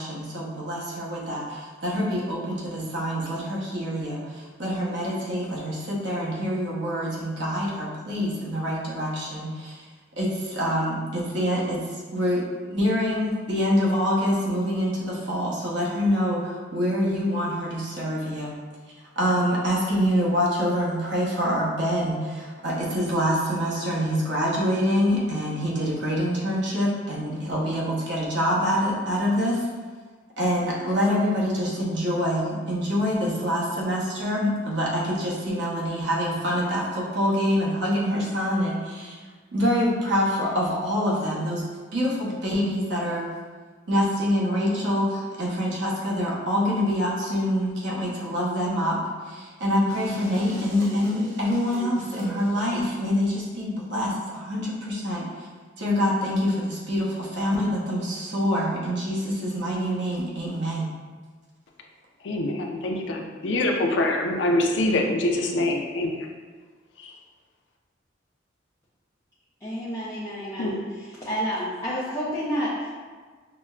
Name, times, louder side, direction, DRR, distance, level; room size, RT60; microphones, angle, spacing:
voice 1, 0.0-9.8 10.2-18.6 19.2-29.7 30.4-39.2 39.5-41.7 41.9-43.3 43.9-49.0 49.2-55.5 55.8-60.9, equal, 65° right, -5 dB, 0.9 m, -26 dB
sound 1, 49.9-52.5, right 1 dB, 40° right, 1.0 m, -38 dB
voice 2, 62.2-66.3 67.0-67.1 70.6-70.7, left 1 dB, 70° left, 2 dB, 0.5 m, -25 dB
voice 3, 69.6-70.8 71.2-72.9, equal, 15° left, -11 dB, 0.6 m, -29 dB
5.9 x 2.1 x 2.3 m, 1.5 s
head